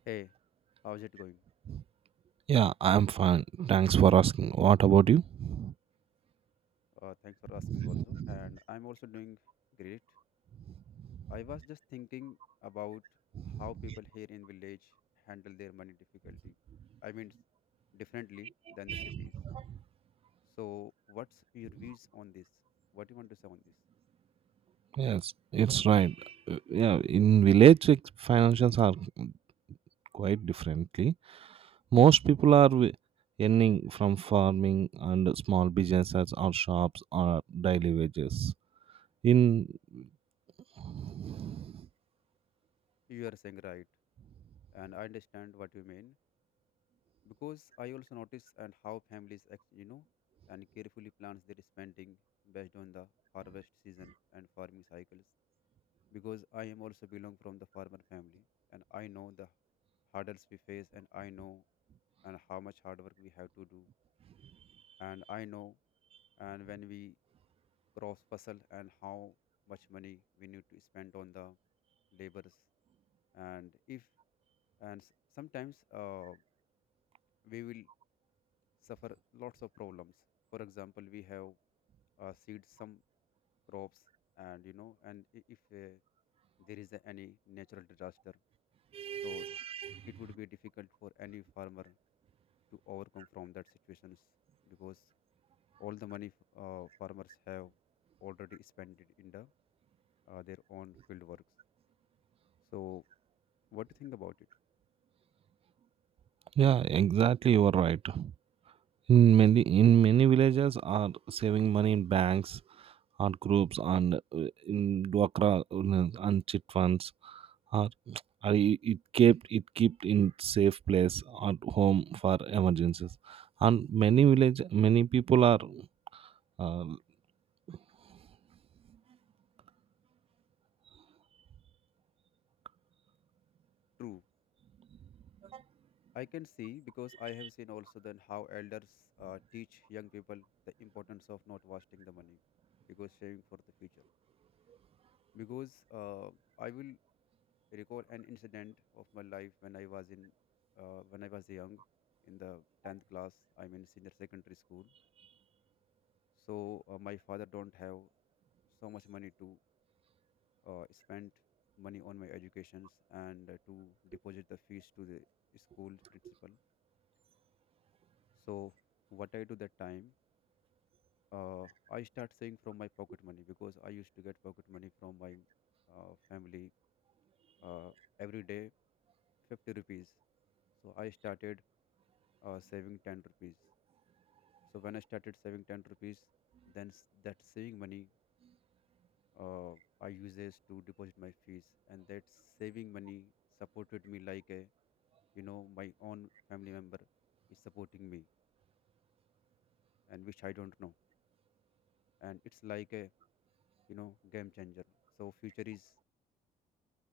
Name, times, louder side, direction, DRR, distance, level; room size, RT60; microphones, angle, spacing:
voice 1, 0.8-1.4 7.0-9.4 9.8-10.0 11.3-13.0 13.5-14.9 15.2-16.0 16.2-16.5 17.0-17.3 17.9-19.3 20.6-22.5 22.9-23.6 43.1-43.9 44.7-46.2 47.2-50.0 50.5-52.2 52.4-53.1 53.3-55.2 56.1-58.4 58.7-59.5 60.1-61.6 62.2-63.9 65.0-65.8 66.4-67.1 68.0-69.3 69.7-71.6 72.1-72.6 73.3-74.1 74.8-75.1 75.3-76.4 77.4-77.9 78.8-80.1 80.5-81.6 82.2-83.0 83.7-84.0 84.4-86.0 86.6-88.4 89.2-89.5 90.1-91.9 92.7-94.2 94.7-95.0 95.8-97.7 98.2-99.5 100.3-101.4 102.7-103.0 103.7-104.3 134.0-134.2 136.1-140.4 140.8-142.4 142.9-143.9 145.3-147.0 147.7-150.3 150.8-151.8 152.3-154.9 156.5-158.1 158.8-159.6 160.6-161.3 161.8-165.2 165.5-166.6 168.5-168.7 169.1-170.1 171.3-175.4 175.9-176.7 177.6-177.9 178.2-178.7 179.7-180.1 180.8-181.6 182.4-183.5 184.7-186.2 186.7-188.1 189.3-193.3 193.7-194.7 195.3-197.0 197.5-198.2 200.1-200.9 202.2-203.1 203.9-204.8 205.2-205.9, left 15 dB, 75° left, 6.5 m, -47 dB
voice 2, 2.5-5.7 7.7-8.4 18.9-19.1 19.5-19.6 25.0-29.3 30.1-31.4 31.9-32.9 33.4-38.5 39.2-39.7 39.9-40.0 40.8-41.7 88.9-90.0 106.6-108.3 109.1-112.6 113.2-117.4 117.7-125.8 126.6-127.0 127.7-127.8, right 9 dB, 40° right, 0.8 m, -26 dB
open air
cardioid pair, 170°, 15 cm